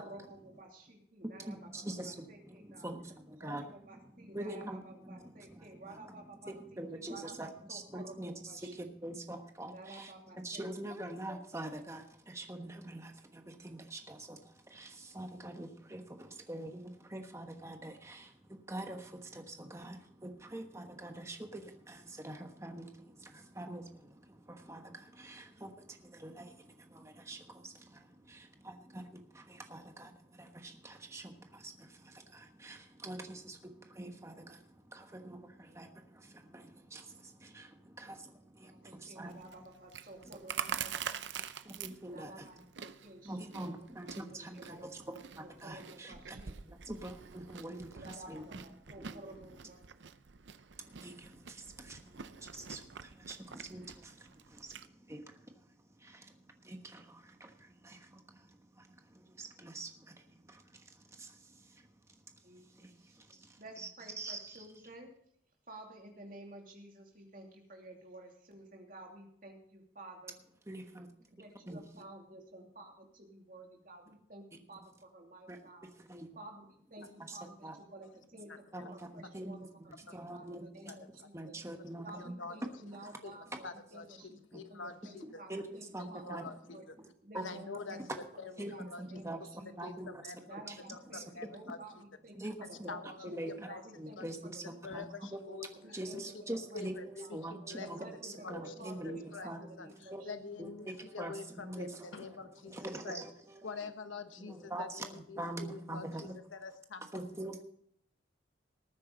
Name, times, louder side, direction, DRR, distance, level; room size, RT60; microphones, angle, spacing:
voice 1, 0.0-2.9 3.4-8.8 9.6-10.6 38.8-41.5 42.1-43.7 44.0-44.9 45.4-46.8 48.0-49.8 62.4-63.2 63.6-65.1 65.7-70.4 71.3-75.9 76.3-78.5 78.8-81.6 82.0-84.4 84.7-85.8 86.1-86.8 87.2-88.0 88.7-89.9 90.4-93.4 93.6-94.2 94.6-95.3 95.8-96.2 96.6-96.8 97.2-97.3 97.8-100.5, right 1 dB, 45° right, 2 dB, 2.8 m, -52 dB
voice 2, 1.2-39.5 40.2-40.4 40.7-40.8 41.6-42.6 43.2-49.5 50.8-61.9 62.3-63.9 64.2-64.7 70.7-71.1 71.7-71.8 74.5-74.6 75.5-75.6 76.0-76.4 77.2-77.8 78.7-81.0 81.3-82.4 82.6-82.7 83.0-83.1 83.5-83.6 84.5-84.6 85.2-85.7 85.9-86.5 87.0-87.1 87.3-87.4 88.1-88.2 88.6-89.4 89.8-90.2 90.7-90.8 91.1-91.7 92.3-92.9 93.2-93.7 93.9-95.1 95.3-100.3 100.6-103.9 104.4-106.4 107.1-107.6, right 1 dB, 15° right, 5 dB, 1.2 m, -45 dB
Chewing mastication, 39.3-54.9, right 7 dB, 65° right, 0.6 m, -46 dB
voice 3, 80.9-81.3 82.2-82.7 83.2-83.3 83.6-84.2 84.5-85.4 86.0-86.9 87.3-88.1 88.4-89.2 89.6-92.0 92.6-93.8 94.2-94.3 94.8-98.1 98.4-99.5 99.8-102.8 103.0-103.2 103.6-107.6, left 4 dB, 80° left, 9 dB, 1.3 m, -46 dB
19.0 x 9.5 x 3.9 m, 0.68 s
head